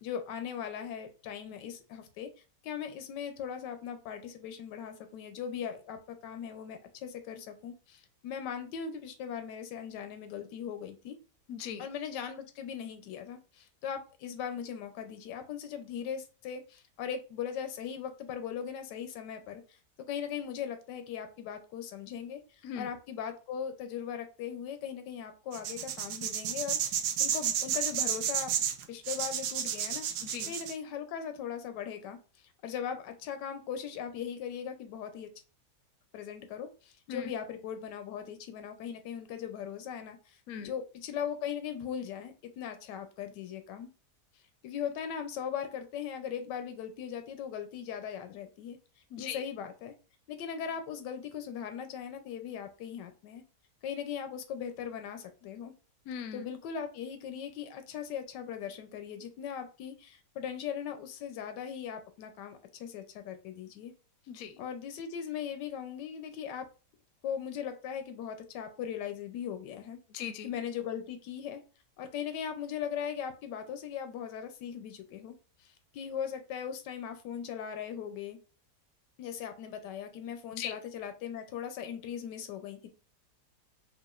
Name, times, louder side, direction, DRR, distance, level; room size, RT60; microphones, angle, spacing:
voice 1, 0.0-2.3 2.6-11.2 11.8-19.6 20.1-22.4 22.8-28.5 28.9-30.1 30.5-32.2 32.6-35.3 36.1-43.9 44.6-48.8 49.2-49.9 50.3-53.4 53.8-55.7 56.3-63.9 64.6-66.7 67.2-70.0 70.4-71.6 72.0-75.3 75.6-75.7 75.9-78.4 79.2-82.9, left 8 dB, 90° left, 8 dB, 1.3 m, -39 dB
voice 2, 11.5-11.9 22.6-22.9 30.2-30.5 37.1-37.3 40.5-40.7 49.1-49.4 56.1-56.5 64.3-64.6 70.1-70.5 80.6-80.8, left 8 dB, 70° left, 9 dB, 0.9 m, -39 dB
sound 1, 25.5-30.7, right 9 dB, 75° right, 1.1 m, -31 dB
4.9 x 2.4 x 2.4 m, 0.34 s
omnidirectional pair, 1.8 m